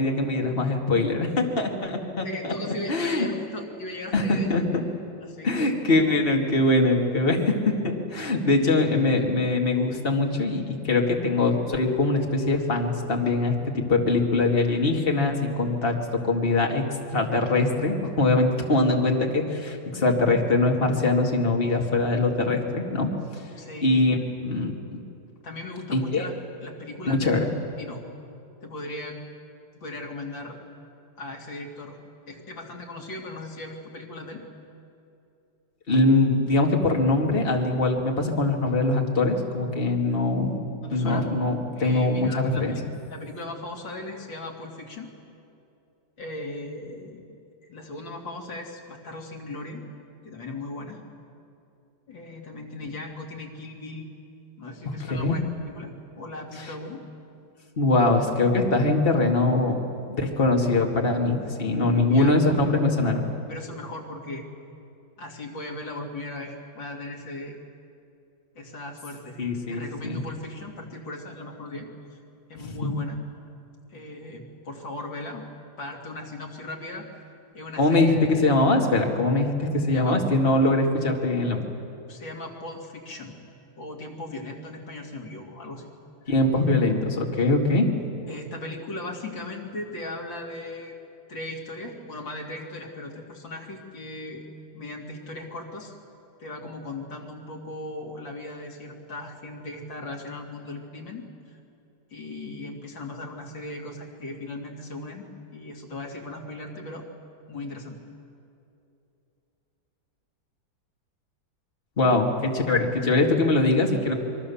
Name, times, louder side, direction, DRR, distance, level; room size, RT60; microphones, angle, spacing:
voice 1, 0.0-2.5 2.9-3.3 4.1-4.8 5.4-23.4 23.8-24.2 24.4-25.0 25.9-26.3 27.1-27.5 35.9-40.6 40.9-42.8 55.1-55.3 56.6-56.7 57.8-59.8 60.1-63.3 69.4-70.2 72.8-72.9 77.8-81.6 86.3-87.9 112.0-114.1, left 2 dB, 30° left, 1 dB, 2.4 m, -22 dB
voice 2, 2.2-4.5 5.2-5.8 23.6-23.9 25.4-26.3 26.6-27.5 27.8-28.0 28.6-29.2 29.8-30.6 31.2-32.0 32.3-34.4 40.8-41.3 41.7-42.8 43.1-45.1 46.2-47.4 47.7-49.8 50.2-51.0 52.1-54.1 54.6-57.1 61.8-62.3 63.5-64.5 65.2-67.6 68.6-69.4 69.7-72.2 72.5-73.2 73.9-75.5 75.8-77.1 77.5-78.5 79.9-80.1 82.1-83.4 83.8-85.9 88.3-90.9 91.3-94.4 94.7-96.0 96.4-101.6 102.1-105.3 105.5-107.0 107.5-108.0, left 2 dB, 70° left, 0 dB, 3.4 m, -37 dB
26.5 x 23.0 x 7.2 m, 2.8 s
omnidirectional pair, 2.1 m